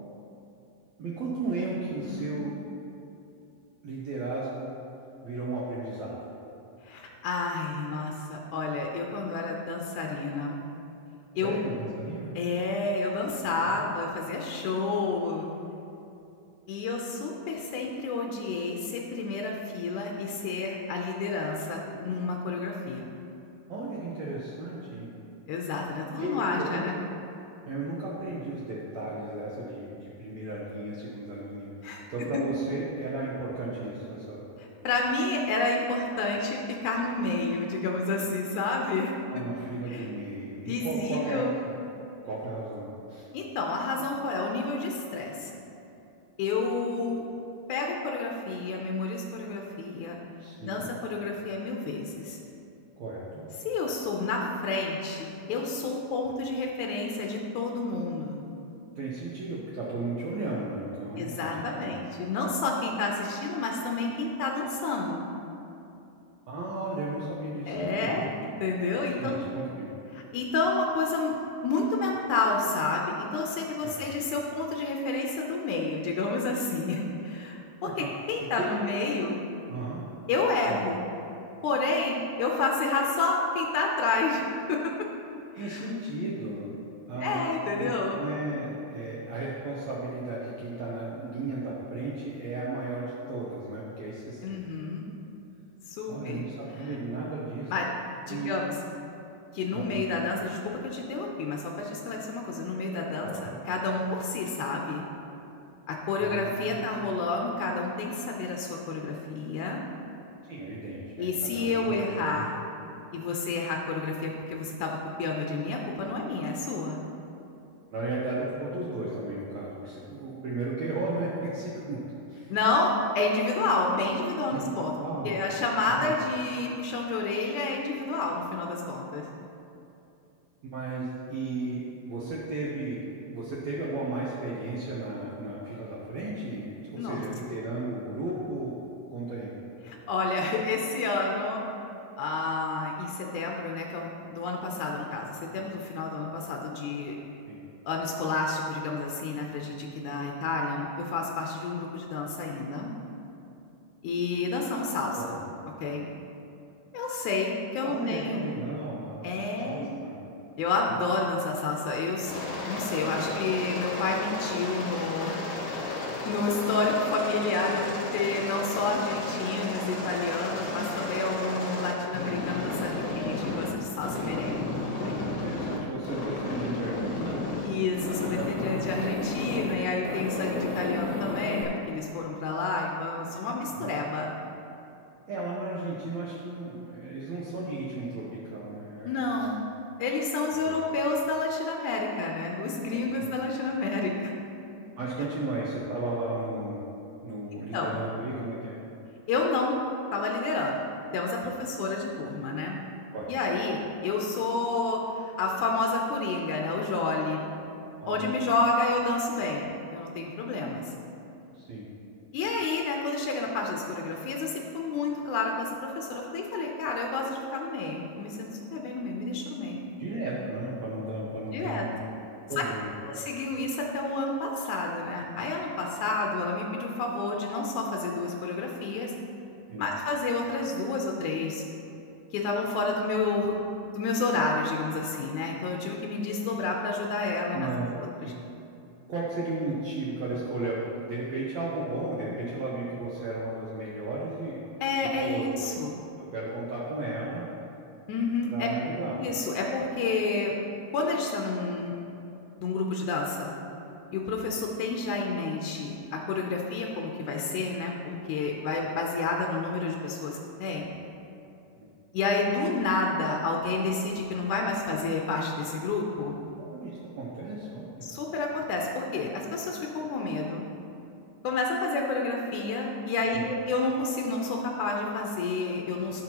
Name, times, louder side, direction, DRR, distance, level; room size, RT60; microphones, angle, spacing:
voice 1, 1.0-2.5 3.8-4.7 5.2-6.2 11.4-12.3 13.6-13.8 23.7-25.1 26.2-26.8 27.7-31.7 32.1-34.5 39.3-41.7 42.2-43.3 50.4-50.9 53.0-53.4 59.0-61.9 66.5-68.3 69.2-69.9 73.8-74.1 77.8-78.1 78.6-78.7 79.7-80.0 80.7-80.8 85.5-86.8 87.1-87.9 88.2-94.4 96.1-97.7 98.3-98.6 99.7-100.0 103.2-103.5 106.2-107.0 110.5-112.5 117.9-122.0 122.3-122.5 124.5-124.7 125.0-125.4 125.8-126.3 130.6-133.0 133.3-138.8 139.1-139.5 147.5-147.6 155.1-155.4 157.8-159.2 159.6-160.2 174.9-177.5 178.2-178.5 183.2-183.9 185.3-189.5 190.5-190.7 192.9-193.5 195.0-196.8 197.2-198.8 203.1-203.3 208.0-208.4 211.5-211.9 220.0-221.9 222.5-222.9 229.7-229.9 237.5-237.9 238.2-238.3 239.1-244.6 245.2-245.7 246.2-247.5 248.5-249.3 260.8-260.9 261.8-261.9 266.6-268.1 273.3-273.5, right 2 dB, 70° right, -5 dB, 1.8 m, -34 dB
voice 2, 2.1-2.4 6.8-10.6 11.4-11.6 12.4-15.5 16.7-23.1 25.5-26.9 31.8-32.0 32.3-32.4 34.6-39.4 39.9-40.1 40.7-41.5 43.3-45.6 46.4-47.3 47.7-50.2 50.6-52.4 53.6-58.4 61.2-65.2 67.7-68.3 68.6-69.4 70.1-71.4 71.6-77.9 78.3-79.5 80.3-81.1 81.6-84.8 85.6-85.9 87.2-88.2 94.4-95.1 95.9-96.4 96.8-97.0 97.7-97.9 98.3-98.8 99.5-100.6 100.9-103.3 103.7-105.0 105.9-109.8 111.2-112.5 113.1-117.0 122.5-124.9 125.2-129.3 137.0-137.2 139.9-141.6 142.2-147.2 147.8-152.9 154.0-155.4 155.8-156.1 156.9-158.5 159.2-159.9 160.6-174.6 175.0-175.1 177.6-184.3 189.0-189.7 190.0-194.3 197.7-198.0 199.3-200.8 201.1-202.8 203.3-207.6 208.1-210.9 212.3-219.8 221.5-221.9 222.6-222.7 223.1-229.1 229.8-231.6 232.3-233.6 233.8-237.7 238.0-238.3 244.8-246.0 248.1-248.7 249.2-250.5 250.9-251.9 252.6-253.5 254.1-260.9 262.1-266.4 268.0-270.6 271.4-276.2, left 3 dB, 75° left, 1 dB, 1.9 m, -30 dB
Aircraft, 162.2-173.7 174.0-175.8 176.0-177.7 177.9-179.7 180.0-181.6, left 3 dB, 55° left, 2.0 m, -33 dB
15.5 x 6.0 x 3.0 m, 2.7 s
omnidirectional pair, 4.0 m